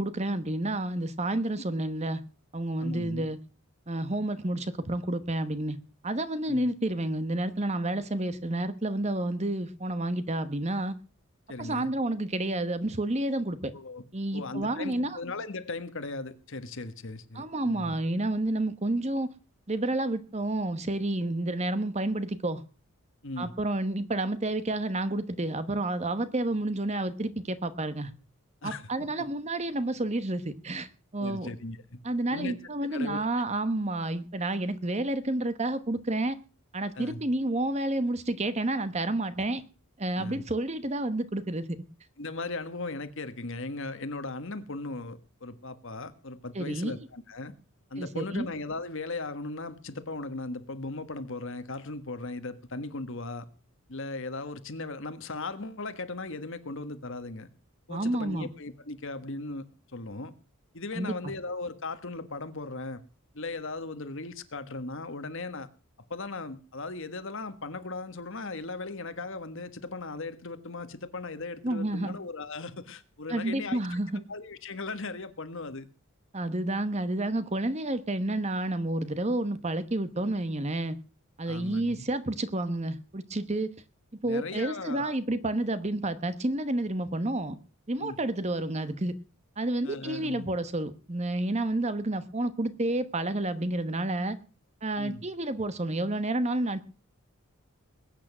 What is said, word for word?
குடுக்குறேன் அப்டின்னா, இந்த சாயந்தரம் சொன்னேன்ல, அவங்க வந்து இந்த ஆமாங்க. அ ஹோம் ஒர்க் முடிச்சதுக்கப்புறம் குடுப்பேன் அப்படின்னு. அத வந்து ம். நிறுத்திருவேங்க. இந்த நேரத்தில நான் வேலை செய்ய சில நேரத்தில வந்து அவ வந்து ஃபோன வாங்கிட்டா அப்டின்னா, அப்ப சரிங்க. சாயந்தரம் உனக்கு கிடையாது அப்படின்னு சொல்லியே தான் குடுப்பேன். ஓ! நீ ஓ! இப்ப அந்த டைம் வாங்குனேன்னா குடுத்ததுனால இந்த டைம் கிடையாது. சரி, சரி, சரி, சரி. ஆமாமா. ம். ஏன்னா வந்து நம்ம கொஞ்சம் லிபரலா விட்டோம். சரி இந்த நேரமும் பயன்படுத்திக்கோ. ம். அப்புறம் இப்ப நம்ம தேவைக்காக நான் குடுத்துட்டு, அப்புறம் அவ அவ தேவை முடிஞ்சோனே அவ திருப்பி கேட்பா பாருங்க. அப் அதனால முன்னாடியே நம்ம சொல்லிடுறது. ஓ! சரி, சரிங்க. அதனால இப்ப முன்னெச்சரிக்கை வந்து நான் நடவடிக்கை. ஆமா. இப்ப நான் எனக்கு வேலை இருக்குன்றதுக்காக குடுக்குறேன். ஆனா திருப்பி ஆ. நீ உன் வேலைய முடிச்சுட்டு கேட்டேன்னா நான் தரமாட்டேன். அ அப்படின்னு ம். சொல்லிட்டு தான் வந்து குடுக்குறது. இந்த மாரி அனுபவம் எனக்கே இருக்குங்க. எங்க என்னோட அண்ணன் பொண்ணு ஒரு பாப்பா, ஒரு பத்து சரி. வயசுல இருக்காங்க. அந்த சரி, சரி. பொண்ணுட்ட நான் ஏதாவது வேலை ஆகணும்னா, சித்தப்பா உனக்கு நான் இந்த பொ பொம்மை படம் போடுறேன், கார்ட்டூன் போடுறேன். இத தண்ணி கொண்டு வா. இல்ல ஏதாவது ஒரு சின்ன வேலை நம் ச நார்மலா கேட்டோம்னா எதுவுமே கொண்டு வந்து தராதுங்க. "போ சித்தப்பா ஆமாமா. நீயே போய் பண்ணிக்க" அப்படின்னு சொல்லும். இதுவே நான் கண்டிப்பா. வந்து ஏதாவது ஒரு கார்ட்டூன்ல படம் போடுறேன், இல்ல ஏதாவது ஒரு ரீல்ஸ் காட்டுறேன்னா, உடனே நான் அப்பதான் நான் அதாவது எது எதெல்லாம் நான் பண்ணக்கூடாதுன்னு சொல்றேனோ, எல்லா வேலையும் எனக்காக வந்து, "சித்தப்பா நான் அத எடுத்துட்டு வரட்டுமா? சித்தப்பா நான் இத எடுத்துட்டு வரட்டுமான்னு" ஒரு ஒரு என்னைய கண்டிப்பா. ஐஸ் வைக்கிற மாரி விஷயங்கள்லாம் நெறைய பண்ணும் அது. அதுதாங்க, அதுதாங்க. குழந்தைகள்ட்ட என்னன்னா, நம்ம ஒரு தடவ ஒண்ணு பழக்கி விட்டோம்னு வைங்களேன், அத ஆமாங்க. ஈஸியா பிடிச்சுக்குவாங்கங்க. பிடிச்சுட்டு இப்போ நெறையா பெருசு தான் இப்படி பண்ணுது அப்படின்னு பார்த்தா, சின்னது என்ன தெரியுமா பண்ணும்? ரிமோட் ம். எடுத்துட்டு வருங்க அதுக்கு. அது அ, வந்து டிவில அ. போட சொல்லும். இந்த ஏன்னா வந்து அவளுக்கு நான் ஃபோன குடுத்தே பழகல அப்படிங்கிறதுனால, அ ம். டிவில போட சொல்லும். எவ்வளோ நேரம்னாலும் நான்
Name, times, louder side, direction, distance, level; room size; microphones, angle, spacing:
voice 1, 0.0-2.2 2.5-3.4 3.9-5.8 6.0-11.0 11.6-13.7 14.1-15.2 17.3-19.3 19.7-22.6 23.4-28.1 28.6-31.5 32.0-36.4 36.7-39.6 40.0-41.8 46.5-47.0 48.0-48.5 57.9-58.5 60.9-61.1 71.6-72.2 73.3-74.2 76.3-81.0 81.4-83.7 84.2-87.6 87.9-89.2 89.6-94.4 94.8-96.8, right 1 dB, 30° right, 1.1 m, -30 dB
voice 2, 2.8-3.2 6.5-6.6 11.5-11.9 13.7-14.0 14.3-17.9 23.2-23.5 28.6-29.2 31.2-32.0 32.3-32.5 32.9-33.2 37.0-37.2 40.2-40.4 42.2-47.5 47.9-53.5 53.9-57.5 57.9-59.7 59.9-60.3 60.7-63.0 63.3-65.7 66.1-73.8 74.1-75.9 81.5-82.0 84.2-85.1 88.0-88.2 89.8-90.5 95.0-95.2, left 3 dB, 55° left, 1.5 m, -37 dB
21.0 x 9.0 x 6.1 m
head